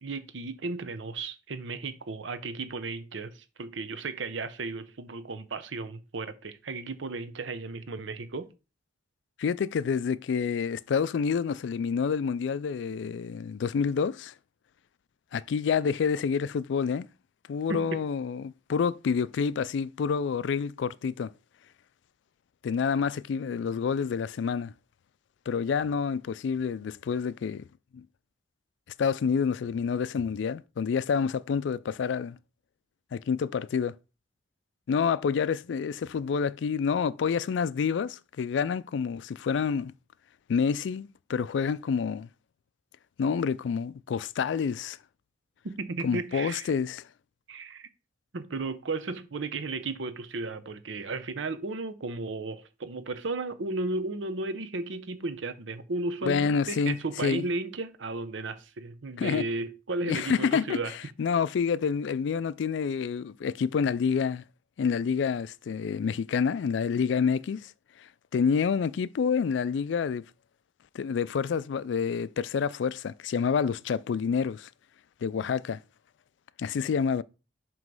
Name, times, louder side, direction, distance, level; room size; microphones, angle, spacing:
voice 1, 0.0-8.5 17.7-17.9 45.6-46.7 47.5-47.9 48.3-60.9, right 3 dB, 85° right, 0.8 m, -34 dB
voice 2, 9.4-14.3 15.3-17.1 17.5-21.3 22.6-24.7 25.5-27.6 27.9-28.1 29.0-32.4 33.1-34.0 34.9-39.9 40.5-42.3 43.2-45.0 46.0-47.1 56.2-57.5 59.2-59.4 60.0-64.4 64.8-67.7 68.0-70.2 70.9-74.7 75.2-75.8 76.6-77.2, left 6 dB, 70° left, 0.3 m, -28 dB
7.8 x 3.1 x 5.3 m
head